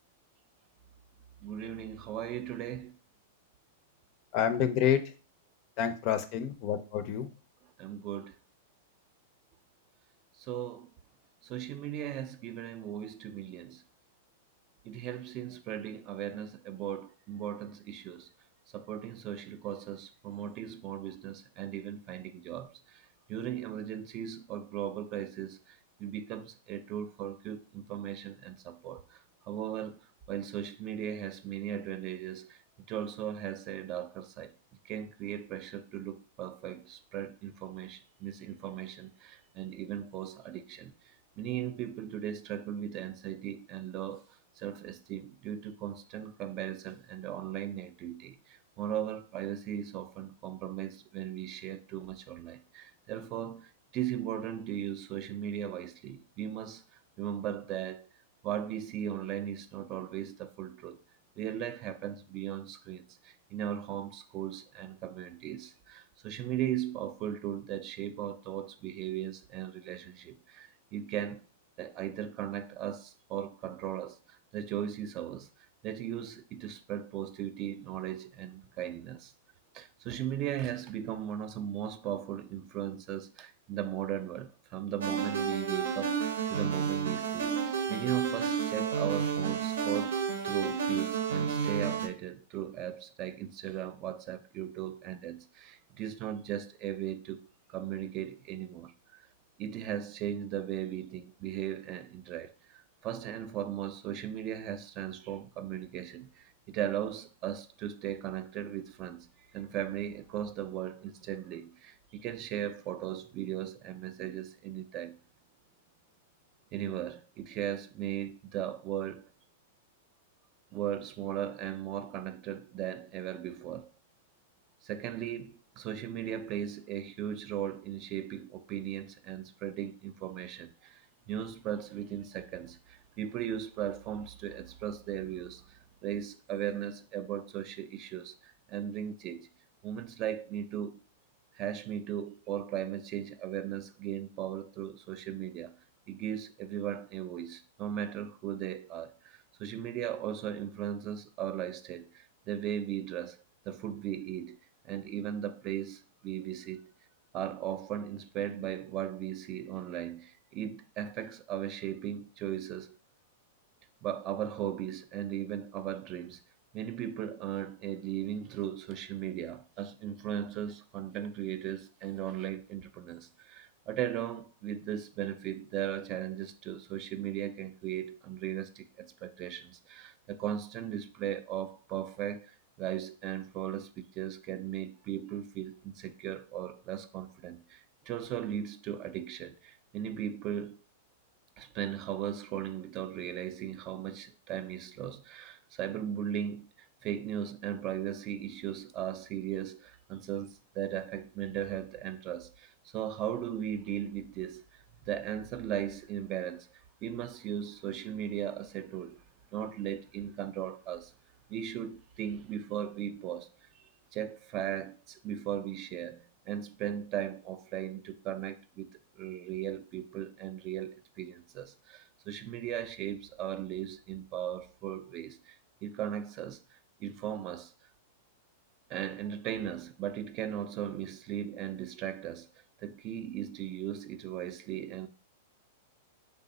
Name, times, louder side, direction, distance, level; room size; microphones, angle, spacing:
voice 1, 1.4-3.0 7.8-8.4 10.4-10.9 11.4-13.8 14.8-18.3 18.7-23.0 23.3-29.2 29.5-30.0 30.3-32.6 32.9-34.5 34.8-56.8 57.2-58.1 58.4-61.0 61.4-71.5 71.8-75.5 75.8-79.3 79.7-87.6 87.9-90.2 90.4-98.9 99.6-109.3 109.5-115.2 116.7-119.3 120.7-123.9 124.8-131.0 131.3-139.5 139.8-141.0 141.6-145.7 146.1-153.4 153.7-154.6 154.8-156.9 157.3-163.0 164.0-166.4 166.7-190.8 191.6-196.7 197.0-206.7 207.0-209.2 209.5-211.1 211.5-213.5 214.1-225.6 225.8-226.6 227.0-227.7 228.9-232.5 232.8-235.1, right 11 dB, 40° right, 0.4 m, -37 dB
voice 2, 4.3-5.1 5.8-7.3, left 9 dB, 45° left, 0.5 m, -28 dB
sound 1, 85.0-92.1, right 6 dB, 80° right, 0.7 m, -31 dB
3.3 x 2.0 x 3.8 m
hypercardioid pair, 125°, 0 cm